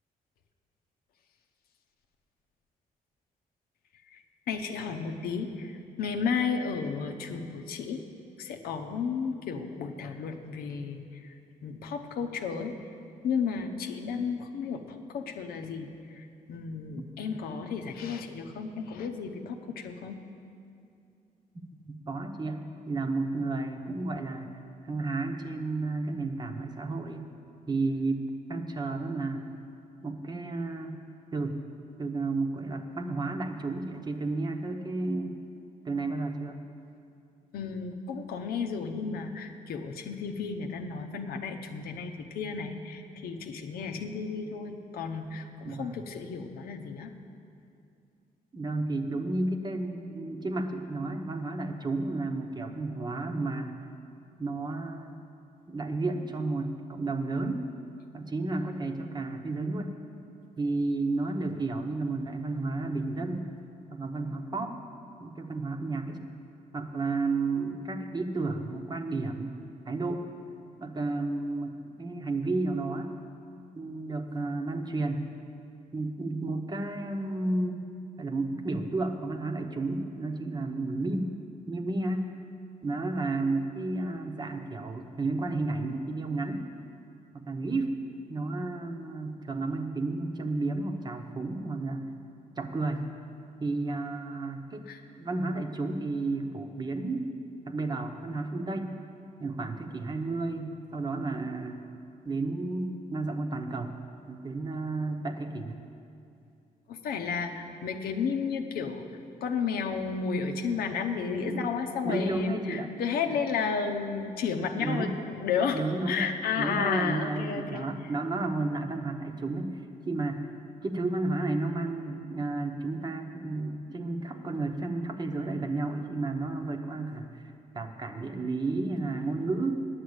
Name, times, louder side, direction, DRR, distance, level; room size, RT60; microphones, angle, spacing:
voice 1, 4.1-8.0 8.4-11.3 11.6-12.8 13.2-20.2 37.5-47.1 93.9-94.0 94.9-95.0 106.9-109.1 109.4-117.9, left 5 dB, 90° left, 5 dB, 0.8 m, -33 dB
voice 2, 21.5-27.3 27.7-29.5 30.0-31.0 31.3-31.6 32.0-35.4 35.8-36.6 45.6-46.1 48.5-53.8 54.4-55.2 55.7-57.7 58.1-60.0 60.6-63.5 63.9-64.8 65.2-66.3 66.7-69.6 69.9-70.3 70.8-73.1 73.7-75.3 75.9-77.9 78.2-81.3 81.7-82.3 82.8-86.7 87.3-88.0 88.3-92.1 92.6-93.1 93.6-94.9 95.2-97.3 97.6-99.0 99.4-101.9 102.2-104.0 104.3-105.8 111.5-111.6 112.0-112.9 113.3-113.4 114.7-115.2 115.7-120.5 120.8-127.4 127.7-129.8, right 2 dB, 30° right, 5 dB, 0.9 m, -32 dB
9.8 x 7.8 x 8.0 m, 2.5 s
cardioid pair, 110°, 15 cm